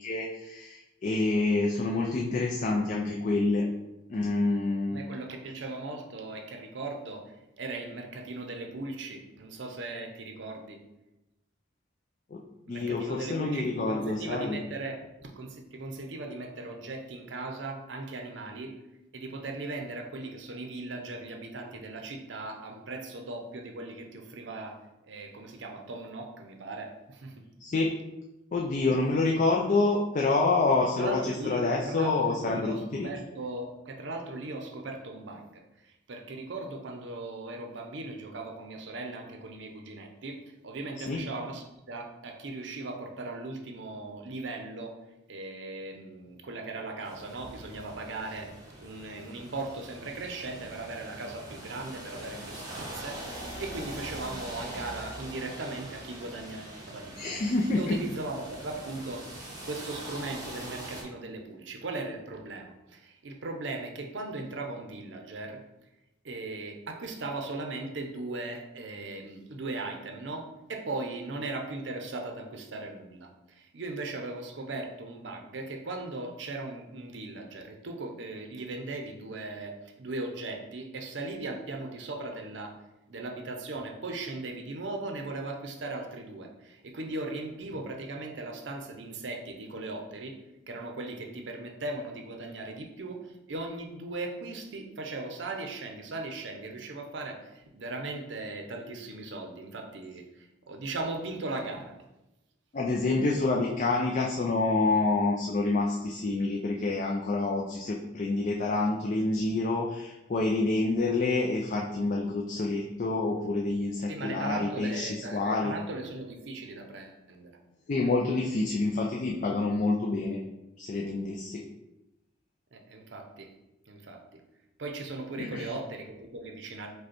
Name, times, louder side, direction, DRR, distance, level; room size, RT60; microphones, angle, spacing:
voice 1, 0.0-3.7 4.1-5.1 12.3-12.4 12.7-14.6 27.6-27.9 28.5-33.1 41.0-41.2 57.2-58.0 59.8-59.9 102.7-115.8 117.9-120.4 120.8-121.6 125.4-125.7, left 3 dB, 40° left, -1 dB, 0.4 m, -27 dB
voice 2, 4.9-10.8 12.7-18.7 19.1-24.8 25.0-27.4 31.0-44.9 45.3-48.5 48.8-57.4 57.7-65.6 66.2-82.7 83.1-90.4 90.7-101.9 114.1-117.5 122.7-123.5 123.9-124.4 124.8-126.9, right 2 dB, 65° right, 3 dB, 0.6 m, -38 dB
sound 1, 47.0-61.0, right 1 dB, 20° right, 0.9 m, -43 dB
5.1 x 2.2 x 4.3 m, 0.96 s
head